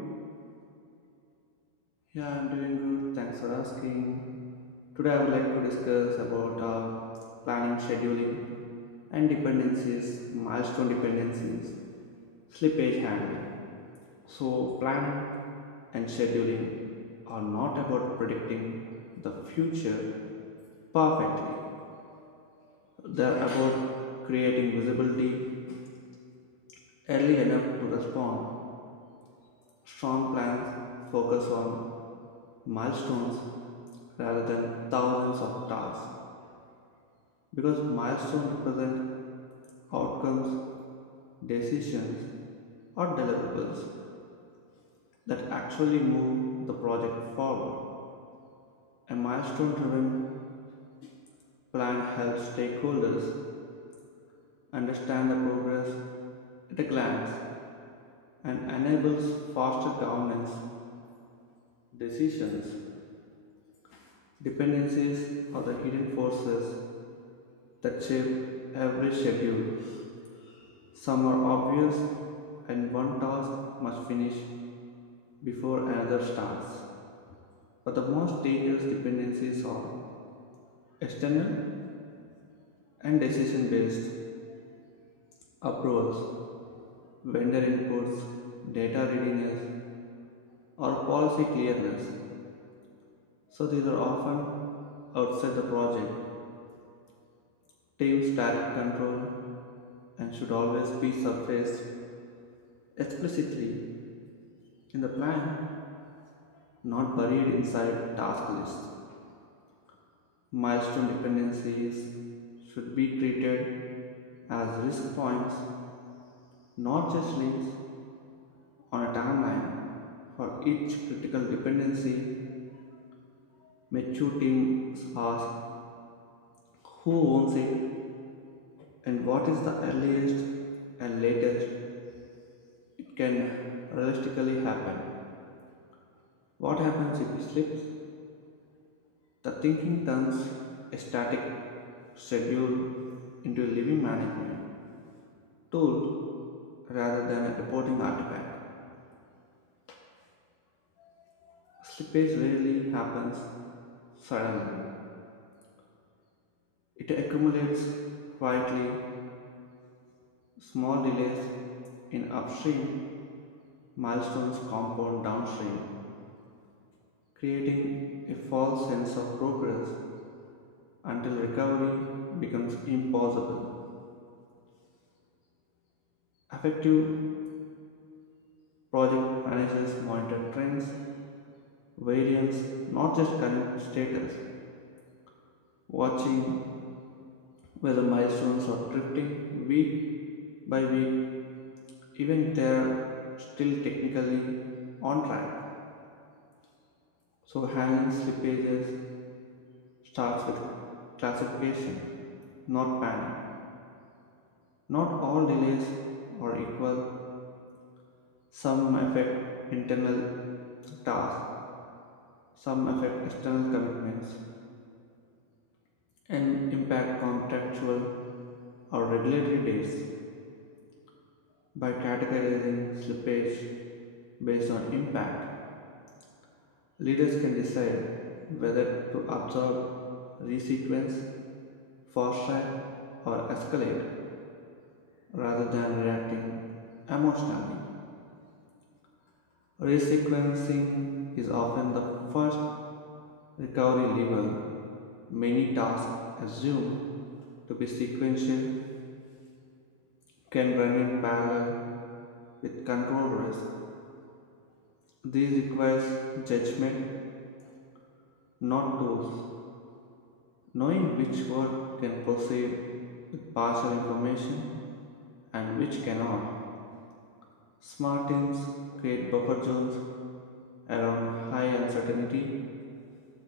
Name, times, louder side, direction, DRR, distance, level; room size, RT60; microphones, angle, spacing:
voice 1, 2.1-4.2 5.0-6.9 7.5-8.4 9.1-11.7 12.5-13.4 14.3-15.2 15.9-16.7 17.3-18.8 19.2-20.1 20.9-21.5 23.0-23.8 24.2-25.8 27.1-28.5 29.9-30.7 31.1-31.8 32.7-33.4 34.2-36.1 37.5-39.0 39.9-40.6 41.4-42.2 43.0-43.9 45.3-46.4 46.7-47.8 49.1-50.2 51.7-53.3 54.7-55.9 56.7-57.3 58.4-60.6 61.9-62.7 63.9-64.0 64.4-66.7 67.8-68.3 68.7-70.0 71.0-72.0 72.7-73.5 73.8-74.4 75.4-76.8 77.9-79.9 81.0-81.6 83.0-84.0 84.5-84.6 85.6-86.2 87.2-88.2 88.6-89.6 90.8-92.1 93.5-94.5 95.1-96.1 98.0-99.3 100.2-101.8 103.0-103.8 104.9-105.6 106.8-108.8 110.5-112.0 112.8-113.7 114.5-115.6 116.8-117.6 118.9-119.7 120.4-122.3 123.9-124.7 125.0-125.5 126.8-127.8 129.0-130.3 131.0-131.7 133.2-133.7 133.9-135.0 136.6-137.7 139.4-140.5 140.9-141.4 142.2-142.9 143.4-144.6 145.7-146.1 146.9-148.5 151.0-151.1 151.4-153.4 154.2-154.8 157.0-157.9 158.4-159.0 160.6-161.5 162.1-162.9 164.0-165.8 167.4-167.9 168.3-169.9 171.0-172.1 172.3-173.7 176.5-177.1 178.9-180.9 182.0-184.4 185.9-186.6 187.8-190.0 190.7-191.1 192.1-192.9 193.6-194.5 195.0-195.5 197.5-198.9 200.1-200.6 201.2-202.1 202.7-203.3 204.9-205.9 206.3-207.0 208.5-209.3 209.7-210.3 210.9-211.4 212.6-214.4 216.3-218.1 218.9-219.9 221.8-223.6 224.4-225.3 227.0-228.0 228.5-229.8 230.4-231.2 232.2-232.7 233.2-234.0 235.3-236.5 237.1-237.8 239.8-241.1 241.4-242.6 243.6-244.6 245.3-246.1 246.4-247.0 247.7-248.7 250.5-251.8 252.6-253.6 255.2-257.0 258.6-259.4 260.7-261.8 262.0-262.8 263.3-264.7 265.5-266.4 267.8-268.7 268.9-270.0 270.9-272.5, left 4 dB, 80° left, 0 dB, 2.5 m, -29 dB
16.5 x 12.5 x 2.3 m, 2.6 s
omnidirectional pair, 4.4 m